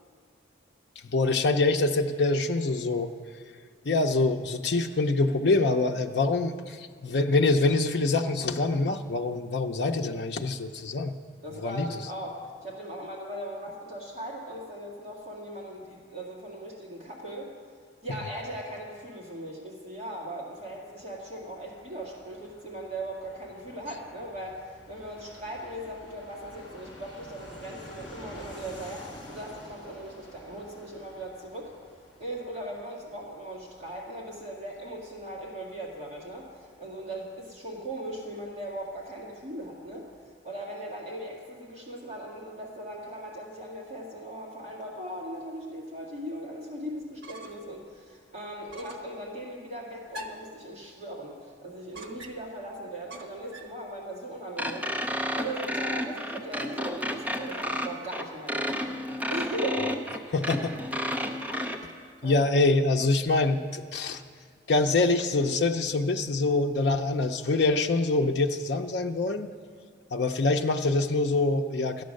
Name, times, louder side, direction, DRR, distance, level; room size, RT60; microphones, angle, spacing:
voice 1, 1.1-3.1 3.8-11.1 11.6-11.9 59.8-59.9 60.3-60.7 62.2-64.2 64.7-69.5 70.1-72.0, left 3 dB, 60° left, 3 dB, 0.6 m, -25 dB
voice 2, 11.4-17.5 18.0-31.7 32.2-40.1 40.4-54.9 55.3-58.8 59.3-59.8 62.2-62.5, right 1 dB, 35° right, -4 dB, 1.9 m, -39 dB
Fixed-wing aircraft airplane, 20.6-39.0 39.2-39.3 39.5-40.2, left 1 dB, 25° left, 2.8 m, -50 dB
sound 1, 47.0-47.8 48.1-48.2 48.7-49.2 50.1-50.6 51.9-52.6 53.1-53.8, equal, 85° right, 1.2 m, -44 dB
sound 2, 54.6-61.8, equal, 10° right, 0.7 m, -31 dB
13.5 x 9.1 x 6.4 m, 2.2 s
head